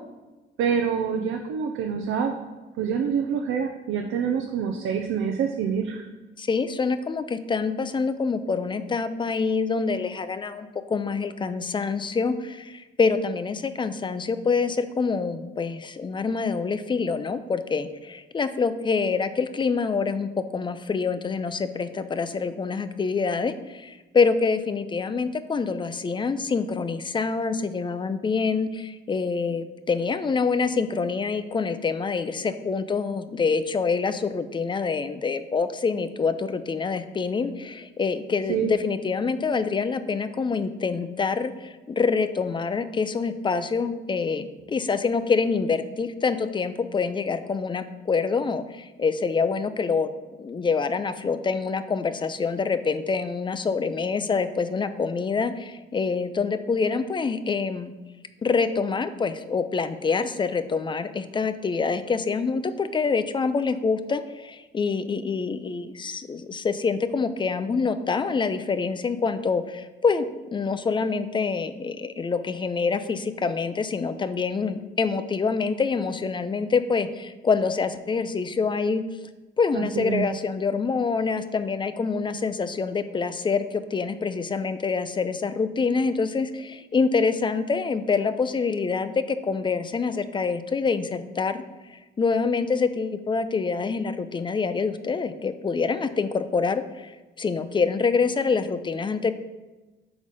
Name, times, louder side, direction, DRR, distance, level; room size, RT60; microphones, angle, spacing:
voice 1, 0.6-2.3 2.8-6.0 38.5-38.8 79.7-80.2, right 7 dB, 85° right, 3 dB, 0.5 m, -26 dB
voice 2, 6.4-50.1 50.4-57.9 58.4-70.3 70.5-79.0 79.6-91.6 91.9-97.1 97.4-99.3, left 5 dB, 25° left, 11 dB, 0.4 m, -26 dB
4.9 x 4.0 x 5.3 m, 1.1 s
cardioid pair, 90°, 20 cm